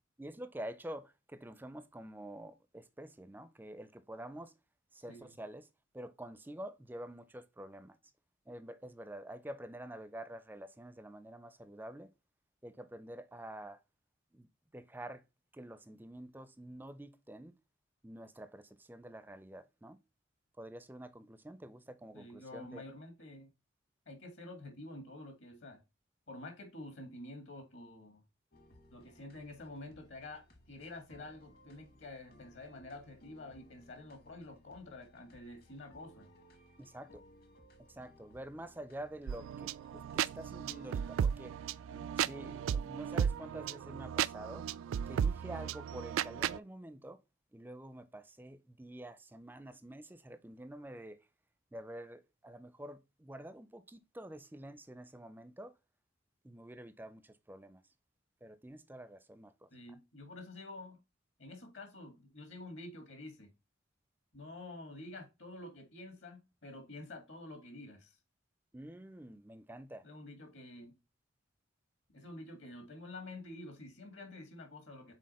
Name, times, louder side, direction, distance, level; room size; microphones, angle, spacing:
voice 1, 0.2-4.5 4.9-5.7 5.9-8.0 8.5-12.1 12.6-13.8 14.3-14.5 14.7-15.2 15.5-17.5 18.0-20.0 20.6-22.8 36.8-37.2 37.9-41.5 42.2-44.6 45.1-47.2 47.5-51.2 51.7-55.7 56.4-57.8 58.4-60.0 68.7-70.1, right 1 dB, 10° right, 0.4 m, -48 dB
voice 2, 22.1-23.5 24.1-25.8 26.3-28.2 28.9-36.3 59.7-61.0 61.4-63.5 64.3-68.2 70.0-71.0 72.1-75.1, left 2 dB, 65° left, 1.8 m, -49 dB
sound 1, 28.5-42.8, equal, 50° left, 1.2 m, -62 dB
sound 2, 39.3-46.6, right 8 dB, 90° right, 0.3 m, -35 dB
6.4 x 4.1 x 4.2 m
head